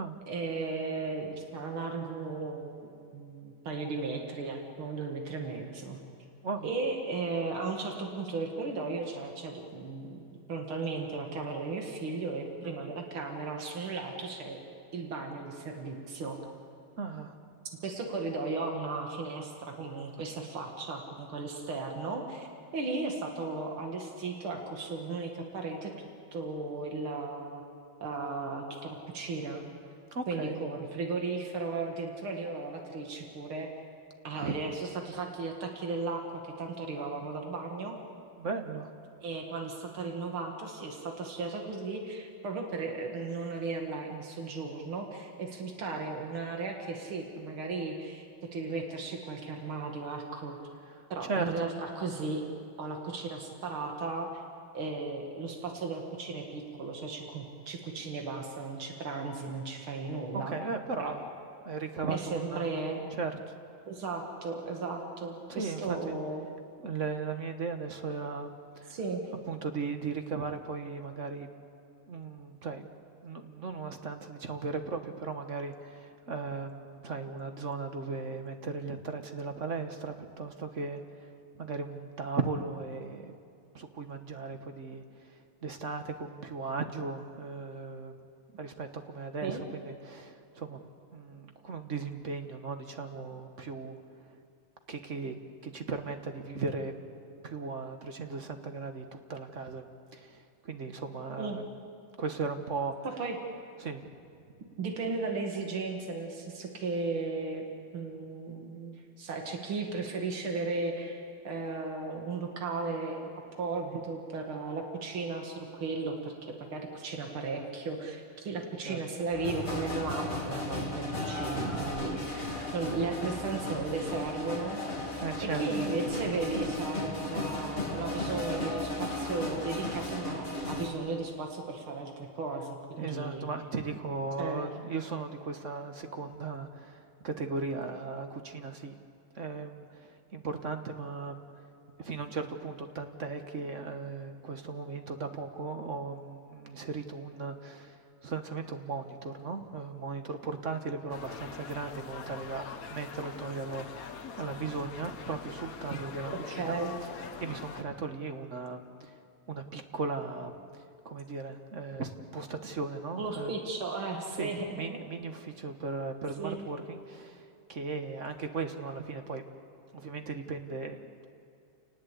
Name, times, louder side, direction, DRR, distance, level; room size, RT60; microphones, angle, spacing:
voice 1, 0.3-6.0 6.6-16.4 17.8-22.5 22.7-27.6 28.0-29.6 30.3-33.8 34.2-38.0 39.2-48.2 48.5-50.6 51.1-52.5 52.8-54.4 54.7-60.5 61.0-61.2 62.1-63.1 63.9-66.5 68.9-69.2 89.4-89.6 101.4-101.6 103.2-103.4 104.8-107.7 107.9-113.3 113.6-125.1 125.4-133.5 134.4-134.7 156.3-156.9 163.2-165.0 166.4-166.7, right 3 dB, 80° right, 2 dB, 2.9 m, -35 dB
voice 2, 17.0-17.3 30.1-30.6 34.3-34.6 38.4-38.9 50.9-51.7 60.5-61.2 61.6-62.7 63.2-63.4 65.5-66.2 66.8-69.0 69.5-71.5 72.1-72.8 73.2-81.3 81.5-83.3 83.7-88.2 88.6-90.8 91.1-94.3 94.9-95.3 95.6-96.9 97.4-99.9 100.1-101.7 102.2-102.9 103.8-104.0 118.8-119.0 121.5-121.9 122.3-122.7 123.5-123.7 125.2-125.9 132.9-139.0 139.3-141.4 142.0-156.8 157.4-159.2 159.5-160.5 161.0-163.5 164.4-169.4 169.9-171.3, right 4 dB, 40° right, 7 dB, 1.5 m, -37 dB
sound 1, 119.3-130.9, left 2 dB, 25° left, 2.7 m, -35 dB
sound 2, 151.1-157.8, left 6 dB, 50° left, 1.4 m, -43 dB
28.5 x 19.0 x 8.4 m, 2.4 s
omnidirectional pair, 2.3 m